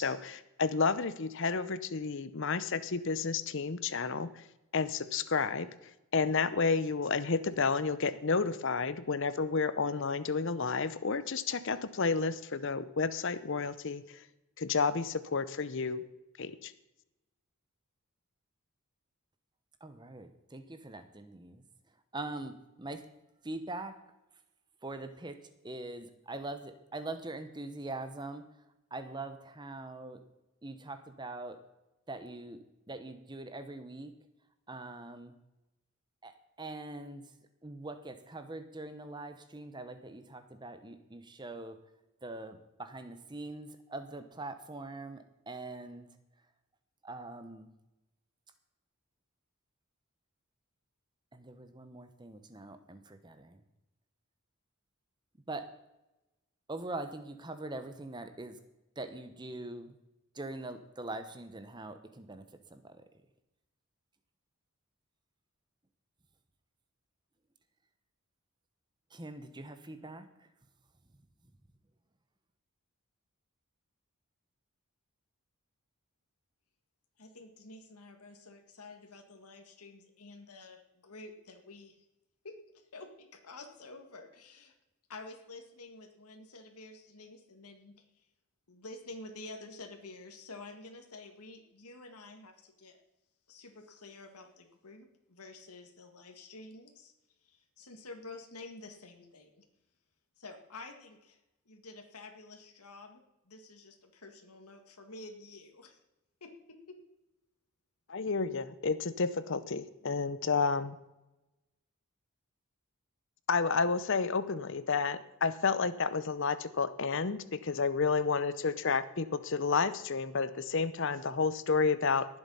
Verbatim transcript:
So I'd love it if you'd head over to the My Sexy Business Team channel and subscribe. And that way you will, and hit the bell, and you'll get notified whenever we're online doing a live, or just check out the playlist for the Website Royalty Kajabi Support for You page. All right. Thank you for that, Denise. Um, my feedback for the pitch is I loved it. I loved your enthusiasm. I loved how you talked about that you that you do it every week. Um, And what gets covered during the live streams. I like that you talked about, you, you show the behind the scenes of the platform, and um, and there was one more thing which now I'm forgetting. But overall, I think you covered everything that is that you do during the, the live streams and how it can benefit somebody. Kim, did you have feedback? I think Denise and I are both so excited about the live streams and the group that we that we cross over. I was listening with one set of ears, Denise, and then listening with the other set of ears. So I'm gonna say we, you and I, have to get super clear about the group versus the live streams, since they're both named the same thing. So I think you did a fabulous job. This is just a personal note for me and you. I hear you. It's a difficulty. And um, I, I will say openly that I felt like that was a logical end, because I really wanted to attract people to the live stream. But at the same time, the whole story about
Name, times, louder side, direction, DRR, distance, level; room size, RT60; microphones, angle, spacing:
voice 1, 0.0-4.4 4.7-5.7 6.1-14.2 14.6-16.0 16.4-16.7 108.1-111.0 113.5-122.3, left 4 dB, 55° left, 15 dB, 0.7 m, -31 dB
voice 2, 19.8-21.6 22.1-23.1 23.4-24.0 24.8-28.4 28.9-30.2 30.6-31.6 32.1-34.1 34.7-35.3 36.2-37.2 37.6-41.8 42.2-46.1 47.0-47.7 51.3-53.6 55.5-55.7 56.7-58.6 59.0-60.0 60.3-62.4 62.7-63.0 69.1-70.5, right 2 dB, 20° right, 10 dB, 0.9 m, -43 dB
voice 3, 77.2-82.0 82.4-84.7 85.1-88.2 88.7-93.0 93.5-97.1 97.4-99.6 100.4-101.4 101.7-103.2 103.5-106.0 106.4-107.0, left 2 dB, 85° left, 4 dB, 1.8 m, -50 dB
18.0 x 7.6 x 5.5 m, 0.95 s
head